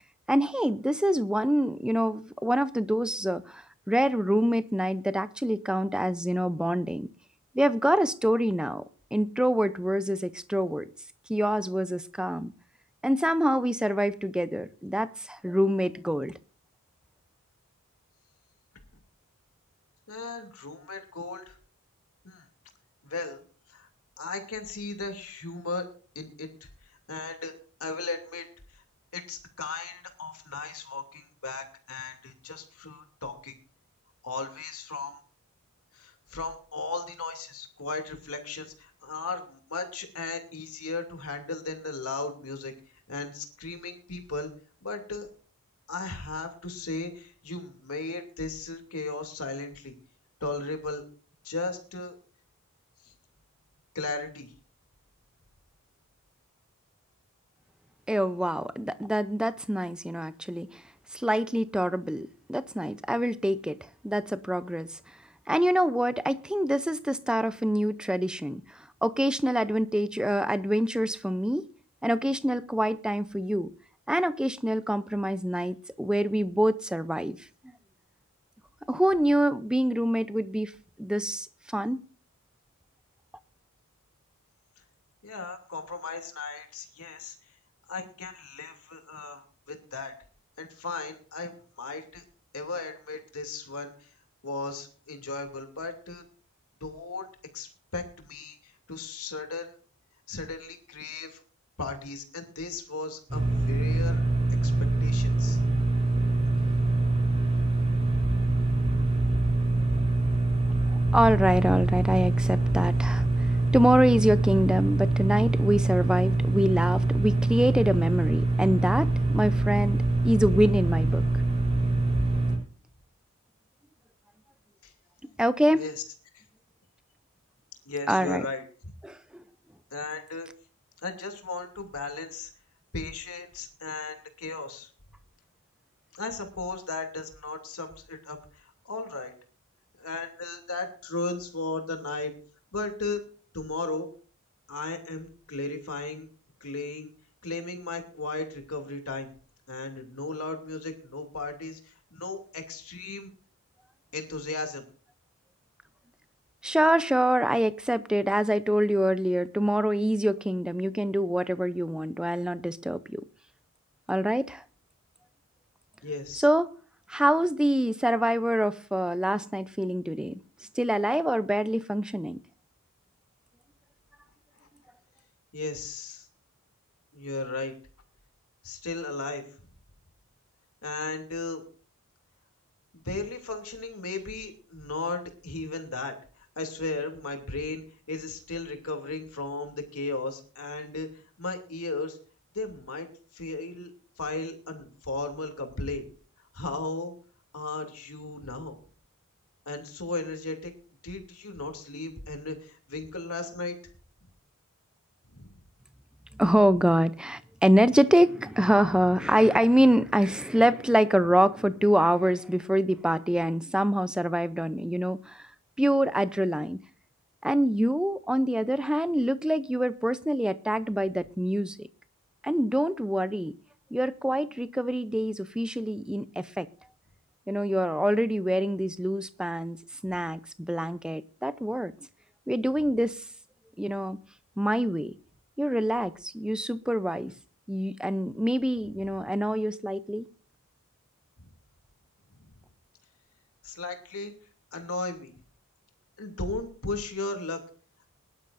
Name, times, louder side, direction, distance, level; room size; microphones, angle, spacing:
voice 1, 0.3-7.1 7.5-8.8 9.1-10.9 11.3-12.5 13.0-16.3 58.1-60.8 61.1-63.8 64.0-65.0 65.5-71.7 72.0-73.7 74.1-77.4 78.9-80.7 81.0-81.5 81.7-82.0 111.1-121.2 125.4-125.9 128.1-128.5 129.0-129.4 156.6-163.3 164.1-164.6 166.4-166.7 167.1-170.3 170.8-172.4 206.3-215.5 215.8-216.8 217.4-221.9 222.4-223.5 223.9-226.7 227.5-229.8 230.0-231.9 232.5-233.2 233.8-234.2 234.6-235.1 235.6-237.3 237.7-240.3, equal, 5° right, 0.5 m, -25 dB
voice 2, 20.1-21.6 22.2-22.4 23.0-23.4 23.7-23.9 24.2-25.9 26.1-26.5 27.1-27.5 27.8-28.5 29.1-33.5 34.2-35.2 35.9-42.7 43.1-44.5 44.8-45.3 45.9-49.9 50.4-51.0 51.4-52.2 53.9-54.5 85.2-87.3 87.9-90.1 90.6-92.2 92.5-94.1 94.4-96.2 96.8-97.3 97.5-99.7 100.3-101.4 101.8-104.2 104.6-104.7 105.0-105.6 124.8-124.9 125.7-125.9 126.3-126.4 127.9-128.9 129.9-130.5 131.0-132.5 132.9-134.9 136.1-139.3 140.0-142.3 142.7-143.2 143.5-144.1 144.7-146.3 146.6-147.1 147.4-149.3 149.7-153.3 154.1-154.8 166.0-166.5 175.5-176.3 177.1-177.7 178.6-179.4 180.8-181.6 182.9-186.2 186.6-191.1 191.4-192.2 192.5-193.1 193.3-193.9 194.2-196.1 196.5-197.1 197.5-198.8 199.7-200.7 201.0-203.8 205.3-205.6 242.3-242.5 243.6-244.3 244.7-245.3 246.2-247.6, left 3 dB, 85° left, 2.7 m, -35 dB
sound 1, 103.3-122.6, right 2 dB, 25° right, 3.9 m, -24 dB
22.0 x 11.5 x 2.6 m
head